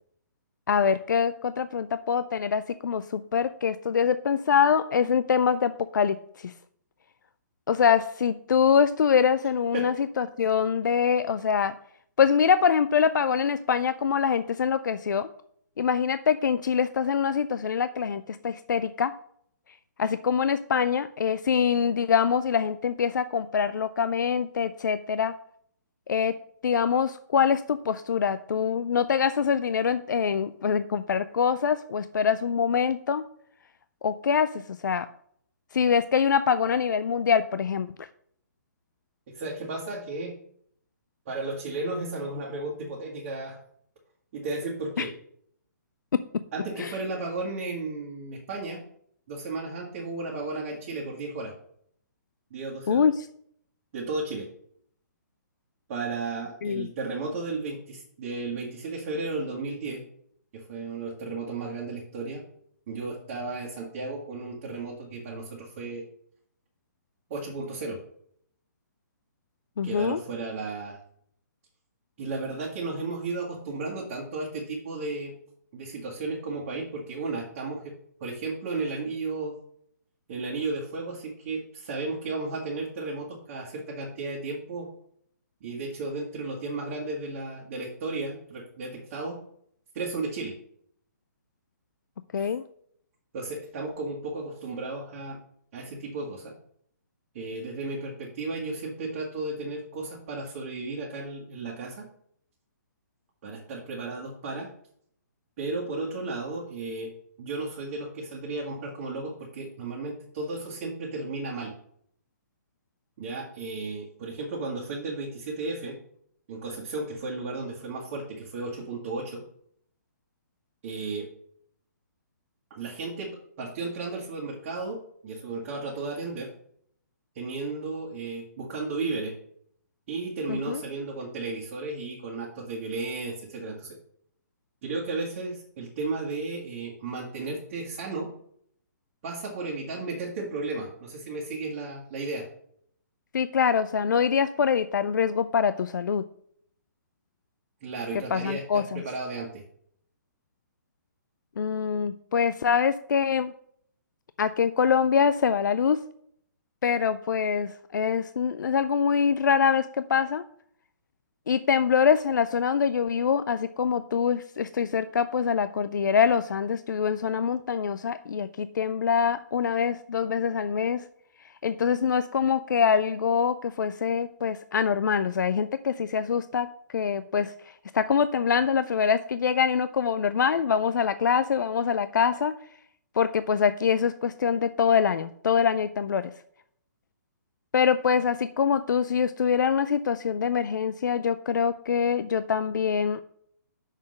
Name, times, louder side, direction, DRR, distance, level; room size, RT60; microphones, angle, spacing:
voice 1, 0.7-6.5 7.7-11.8 12.2-15.3 15.8-19.1 20.0-25.3 26.1-26.3 26.6-33.2 34.0-35.1 35.7-38.1 45.0-45.1 46.1-46.2 46.8-46.9 52.9-53.3 56.6-56.9 69.8-70.2 92.3-92.6 130.5-130.8 143.3-146.2 148.3-149.0 151.6-153.5 154.4-156.0 156.8-160.4 161.5-171.0 171.6-176.7 176.9-182.5 183.2-186.3 187.7-193.2, left 7 dB, 85° left, 12 dB, 0.4 m, -24 dB
voice 2, 39.3-40.3 41.2-43.6 44.3-45.1 46.5-48.8 49.3-51.5 52.5-53.1 53.9-54.5 55.9-60.0 60.5-62.4 62.9-66.1 67.3-68.0 69.8-71.0 72.2-75.3 75.7-77.9 78.2-79.6 80.3-84.9 85.6-89.4 89.9-90.5 92.3-92.5 93.3-95.4 95.7-96.5 97.3-102.1 103.4-104.7 105.6-107.1 107.4-111.7 113.2-116.0 116.5-119.4 120.8-121.3 122.7-123.3 123.6-126.5 127.3-129.3 130.1-134.0 134.8-138.3 139.2-142.5 147.8-149.6, right 3 dB, 40° right, -3 dB, 1.6 m, -34 dB
6.3 x 3.8 x 6.3 m, 0.65 s
hypercardioid pair, 155°, 10 cm